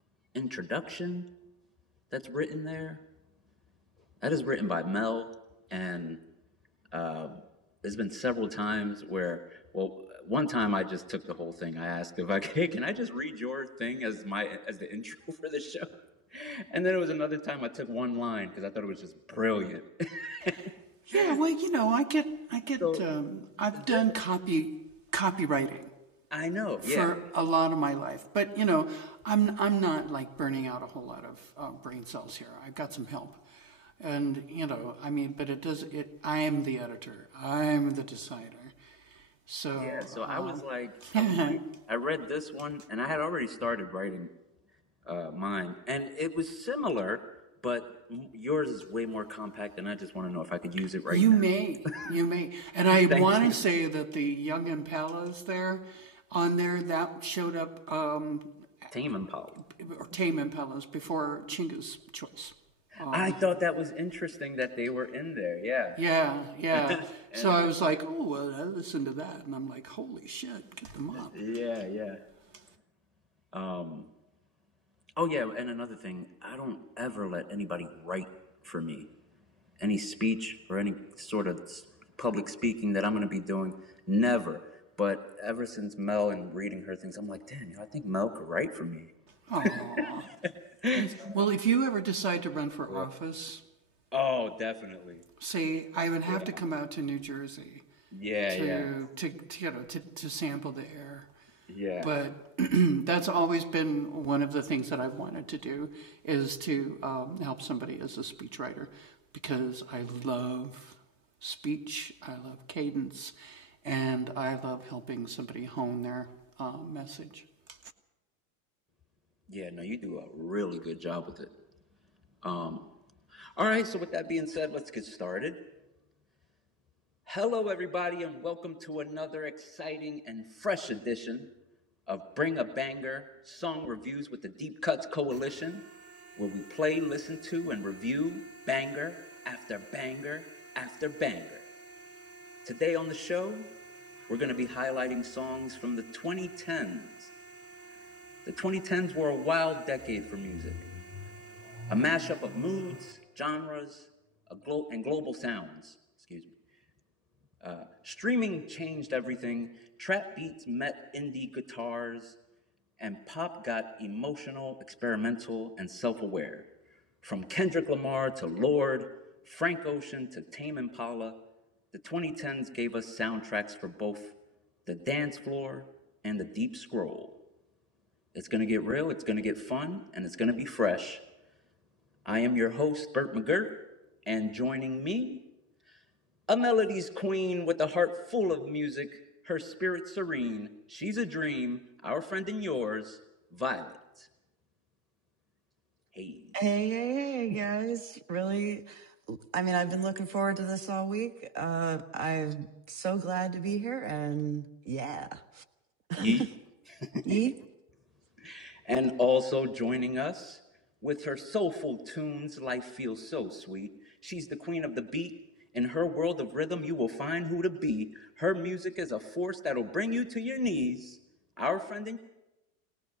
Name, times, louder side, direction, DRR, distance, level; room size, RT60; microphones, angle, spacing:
voice 1, 0.3-1.3 2.1-3.0 4.2-5.3 5.7-6.2 6.9-7.4 7.8-15.9 16.3-20.6 21.1-21.4 22.8-23.0 23.7-24.0 26.3-27.1 39.8-41.6 41.9-44.3 45.1-47.2 47.6-47.8 48.1-51.2 51.8-52.2 52.8-53.5 58.9-59.5 59.8-59.9 62.9-66.0 66.7-67.0 67.3-67.5 71.1-72.2 73.5-74.1 75.2-78.3 78.6-79.1 79.8-81.9 82.2-84.6 85.0-89.1 89.6-90.5 90.8-91.4 92.9-93.1 94.1-95.2 96.2-96.4 98.1-98.9 101.7-102.1 119.5-121.5 122.4-122.8 123.3-125.5 127.3-131.5 132.1-135.8 136.4-138.4 138.7-139.1 139.4-140.4 140.8-141.6 142.7-143.7 144.2-147.3 148.5-154.0 154.5-155.9 156.3-156.4 157.6-162.3 163.0-164.7 165.0-166.6 167.2-169.0 169.5-171.3 172.0-174.3 174.9-175.8 176.2-177.3 178.3-181.2 182.2-183.7 184.3-185.4 186.5-193.2 193.5-194.3 196.1-196.4 206.2-206.4 206.9-207.4 208.4-210.6 211.0-215.3 215.7-221.2 221.6-222.2, left 3 dB, ahead, 8 dB, 0.7 m, -32 dB
voice 2, 21.1-24.7 25.1-25.9 26.8-38.9 39.5-40.6 41.0-41.6 51.1-58.4 58.8-58.9 59.8-62.5 63.0-63.3 66.0-67.0 67.3-71.3 89.5-90.2 91.0-91.1 91.3-93.6 95.4-97.8 98.5-101.3 102.0-102.3 102.6-109.1 109.4-110.9 111.4-116.3 116.6-117.4, right 4 dB, 50° right, 10 dB, 1.7 m, -31 dB
sound 1, 135.3-153.1, right 3 dB, 35° right, 3.7 m, -51 dB
voice 3, 196.5-205.6 206.1-206.4 207.3-207.5, right 7 dB, 65° right, 12 dB, 1.3 m, -32 dB
22.0 x 18.5 x 6.5 m, 0.97 s
supercardioid pair, 165°, 42 cm